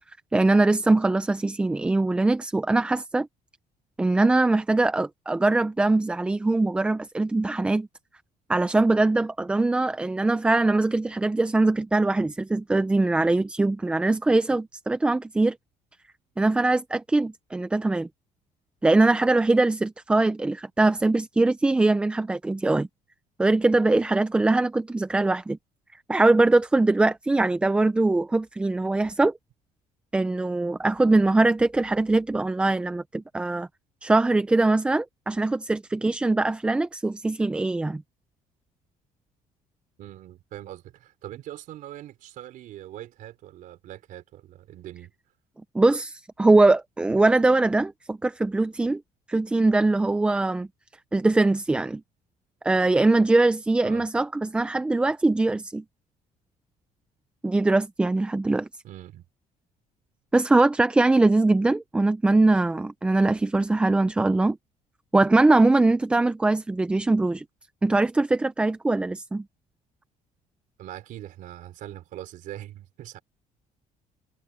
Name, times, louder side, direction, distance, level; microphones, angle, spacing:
voice 1, 0.3-3.3 4.0-7.9 8.5-15.6 16.4-18.1 18.8-22.9 23.4-25.6 26.1-29.3 30.1-33.7 34.0-38.0 45.7-49.0 49.3-50.7 51.1-52.0 52.6-55.8 57.4-58.7 60.3-64.6 65.1-67.4 67.8-69.4, right 2 dB, 5° right, 0.3 m, -22 dB
voice 2, 40.0-45.1 53.8-54.1 58.8-59.2 70.8-73.2, right 13 dB, 60° right, 3.9 m, -42 dB
cardioid pair, 180°, 15 cm